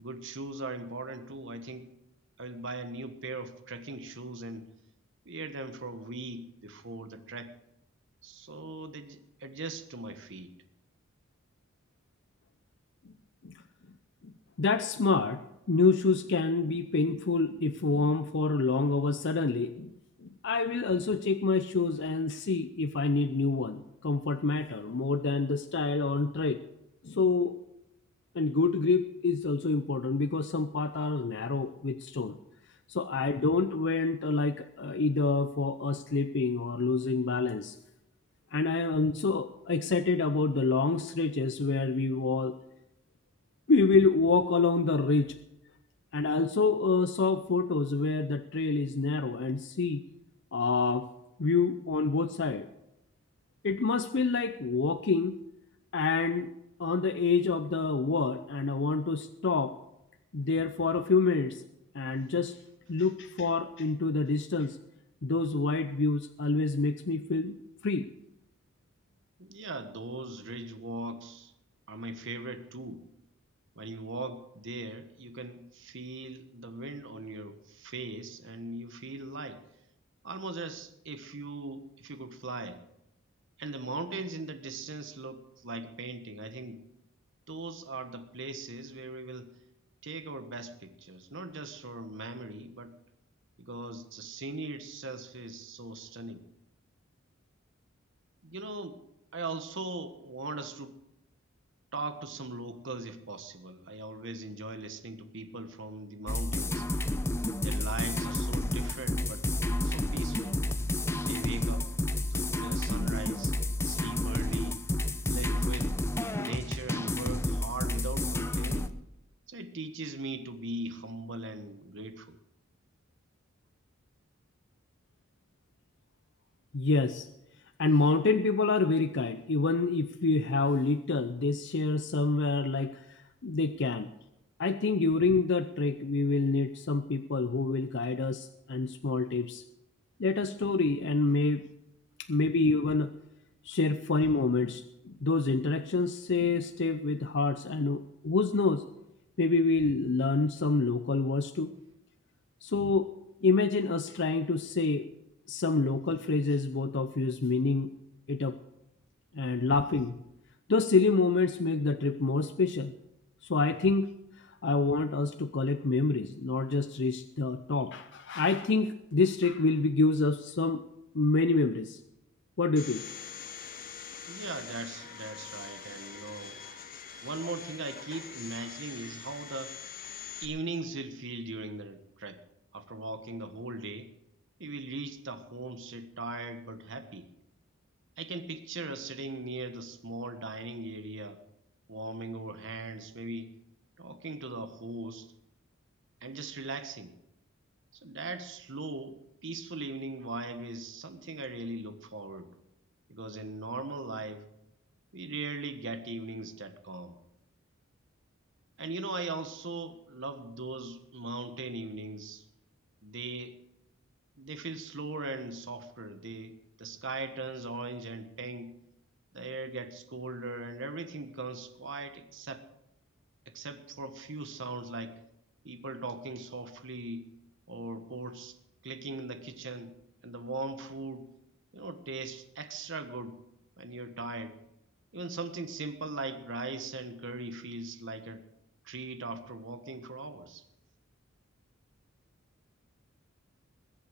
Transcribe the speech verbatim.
Good shoes are important too. I think I will buy a new pair of trekking shoes and wear them for a week before the trek so they j- adjust to my feet. That's smart. New shoes can be painful if worn for long hours suddenly. I will also check my shoes and see if I need new one. Comfort matter more than the style on trek. So and good grip is also important because some paths are narrow with stone. So I don't want uh, like uh, either for a slipping or losing balance. And I am so excited about the long stretches where we will we will walk along the ridge and also uh, saw photos where the trail is narrow and see uh, view on both sides. It must feel like walking and on the edge of the world, and I want to stop there for a few minutes and just look far into the distance. Those white views always makes me feel free. Yeah, those ridge walks are my favorite too. When you walk there, you can feel the wind on your face and you feel light, almost as if you if you could fly. And the mountains in the distance look like painting. I think those are the places where we will take our best pictures, not just for memory, but because the scenery itself is so stunning. You know, I also want us to talk to some locals if possible. I always enjoy listening to people from the mountains. Their lives are so different but so peaceful. They wake up to the sunrise, sleep early, live with nature, and work hard without complaining. So it teaches me to be humble and grateful. Yes, and mountain people are very kind. Even if we have little, they share somewhere like they can. I think during the trek we will need some people who will guide us and small tips. Let a story and may maybe even share funny moments. Those interactions say stay with hearts and who knows, maybe we'll learn some local words too. So imagine us trying to say some local phrases, both of us meaning it up and laughing. Those silly moments make the trip more special. So I think I want us to collect memories, not just reach the top. I think this trip will be gives us some many memories. What do you think? Yeah, that's that's right. And you know, one more thing I keep imagining is how the evenings will feel during the trek. After walking the whole day, we will reach the homestead tired but happy. I can picture us sitting near the small dining area, warming our hands, maybe talking to the host, and just relaxing. So that slow, peaceful evening vibe is something I really look forward to because in normal life, we rarely get evenings that calm. And you know, I also love those mountain evenings. They they feel slower and softer. They the sky turns orange and pink, the air gets colder, and everything becomes quiet except except for a few sounds like people talking softly or pots clicking in the kitchen, and the warm food, you know, tastes extra good when you're tired. Even something simple like rice and curry feels like a treat after walking for hours.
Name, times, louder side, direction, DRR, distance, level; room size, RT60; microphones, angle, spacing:
voice 1, 0.0-1.9 2.4-4.7 5.2-7.5 8.2-10.5 69.4-71.5 71.9-73.0 73.8-79.6 80.2-82.8 83.6-86.8 87.5-89.5 90.0-92.9 93.6-96.4 98.4-99.0 99.3-100.9 101.9-106.8 107.6-109.5 109.8-110.5 111.2-111.9 112.3-113.5 113.8-114.8 115.2-115.9 116.4-118.9 119.5-122.4 174.3-176.6 177.2-179.8 180.4-182.4 182.7-184.1 184.6-187.3 188.2-191.4 191.9-193.5 194.0-195.3 196.2-197.1 198.0-202.5 203.1-204.4 205.1-207.1 208.8-212.4 213.0-213.5 214.4-218.7 219.3-222.6 223.5-225.2 225.6-227.2 227.7-228.5 228.8-229.9 230.2-231.3 231.7-233.4 233.8-234.6 235.1-238.4 238.8-240.6, right 2 dB, 65° right, 10 dB, 1.4 m, -39 dB
voice 2, 14.6-15.4 15.7-19.9 20.2-26.6 27.0-27.5 28.3-32.4 32.9-37.8 38.5-42.5 43.7-45.4 46.1-50.0 50.5-51.1 51.4-52.7 53.6-55.4 55.9-56.5 56.8-59.7 60.3-61.6 61.9-62.6 62.9-64.8 65.2-68.1 126.7-127.3 127.8-134.1 134.6-139.6 140.2-141.7 142.2-143.1 143.6-148.8 149.4-151.7 152.6-153.1 153.4-155.1 155.5-157.9 158.3-158.6 159.3-160.2 160.7-162.9 163.4-164.1 164.4-170.8 171.1-172.0 172.6-173.0, left 3 dB, 60° left, 9 dB, 0.6 m, -27 dB
sound 1, 106.3-118.9, left 1 dB, 15° left, 0.7 m, -30 dB
Domestic sounds home sounds, 172.8-180.5, left 7 dB, 45° left, 1.6 m, -44 dB
21.0 x 8.2 x 6.6 m, 0.85 s
head